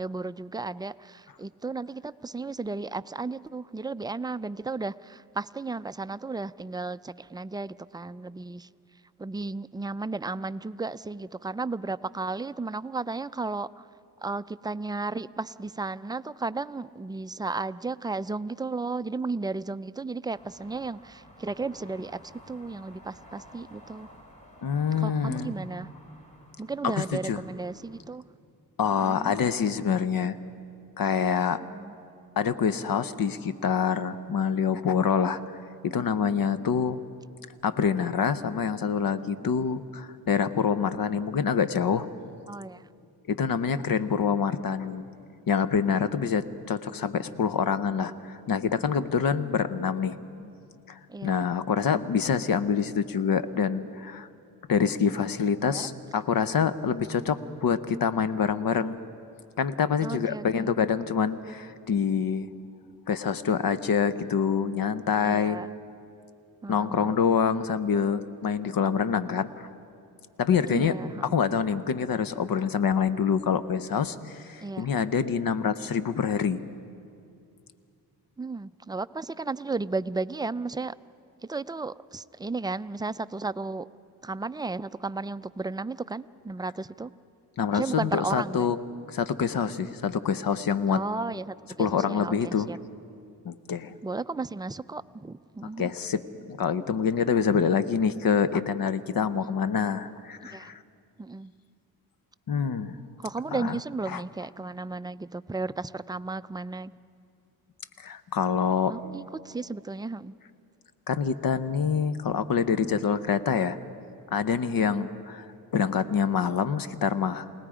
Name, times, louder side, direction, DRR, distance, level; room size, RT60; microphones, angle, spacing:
voice 1, 0.0-8.7 9.2-13.9 14.2-22.2 22.5-24.1 25.0-25.9 26.6-28.2 29.0-29.3 31.6-31.9 36.6-36.8 39.6-39.7 42.5-42.9 44.5-44.7 50.2-50.5 51.1-51.4 55.6-55.9 60.0-60.7 65.2-65.7 66.6-67.2 70.7-71.4 74.6-74.9 78.4-80.9 81.4-83.9 84.2-87.1 87.7-88.8 90.9-92.8 94.0-95.9 99.3-99.6 100.4-100.7 101.2-101.5 103.2-106.9 108.9-110.4 114.8-115.1, right 3 dB, 10° right, 13 dB, 0.4 m, -34 dB
sound 1, 20.3-28.0, equal, 15° left, 3.6 m, -52 dB
voice 2, 24.6-25.5 26.8-27.4 28.8-30.4 31.0-31.6 32.4-35.4 35.8-37.0 37.6-42.1 43.3-45.0 45.5-50.2 50.9-54.3 54.7-59.0 59.6-62.5 63.1-65.6 66.7-69.7 70.4-71.0 71.2-76.6 87.6-88.8 89.1-91.0 91.8-92.7 93.4-93.9 95.8-100.8 102.5-102.9 103.5-103.8 104.1-104.2 108.0-108.9 111.1-113.8 114.3-115.5 115.7-117.5, left 7 dB, 60° left, 14 dB, 0.9 m, -26 dB
29.0 x 18.0 x 5.0 m, 2.4 s
cardioid pair, 60°, 40 cm